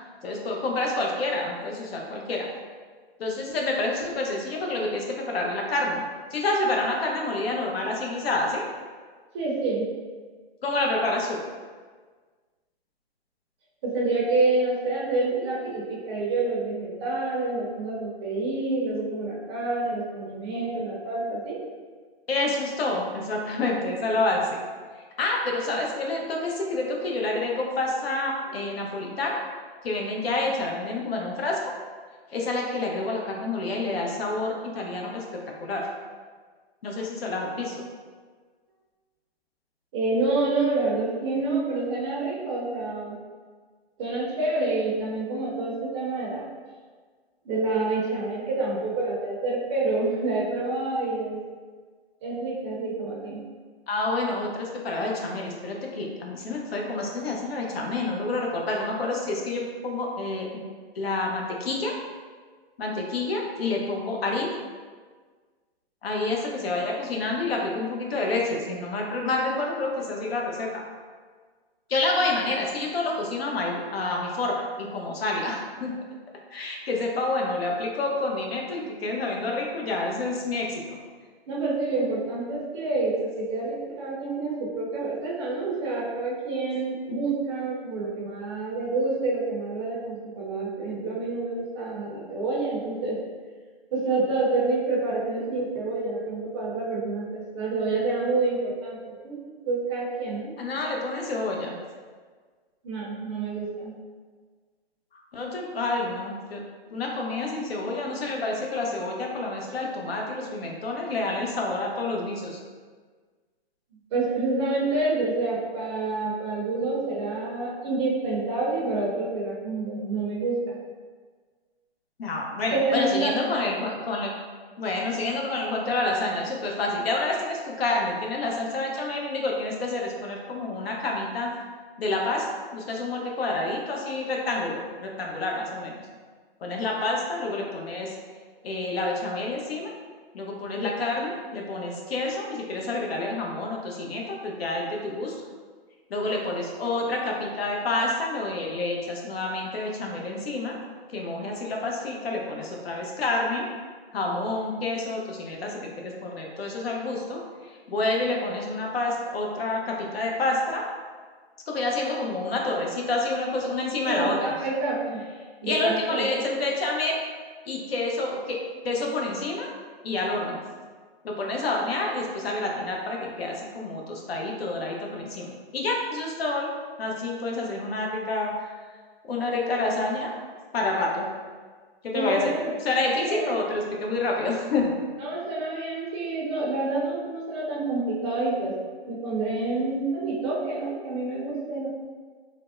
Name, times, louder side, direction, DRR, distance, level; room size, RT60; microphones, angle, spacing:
voice 1, 0.2-2.5 3.2-6.0 6.3-8.7 10.6-11.4 22.3-24.6 25.2-29.4 29.8-31.7 32.3-35.9 36.8-37.8 53.9-60.5 61.0-61.9 62.8-64.5 66.0-70.8 71.9-75.9 76.5-81.0 100.6-101.7 105.1-106.6 106.9-112.6 122.2-124.3 124.8-131.5 132.0-132.5 132.7-136.1 136.6-138.1 138.6-139.9 140.3-145.3 146.1-150.8 151.1-153.6 154.1-160.8 161.7-164.7 165.6-167.2 167.7-168.6 168.8-169.7 170.0-170.6 171.2-176.7 177.0-178.7 179.3-180.3 180.7-181.3 182.0-182.5 182.8-184.9, left 2 dB, 75° left, 0 dB, 0.7 m, -28 dB
voice 2, 9.3-9.9 13.8-21.6 39.9-43.2 44.0-46.5 47.4-51.4 52.2-53.4 81.5-93.2 93.9-99.4 99.7-100.5 102.8-104.0 114.1-120.8 122.7-123.6 164.0-165.2 165.6-166.4 182.1-182.7 183.3-183.6 185.2-188.8 189.0-191.9, right 3 dB, 30° right, -5 dB, 0.5 m, -28 dB
3.3 x 2.0 x 2.4 m, 1.5 s
hypercardioid pair, 135°, 31 cm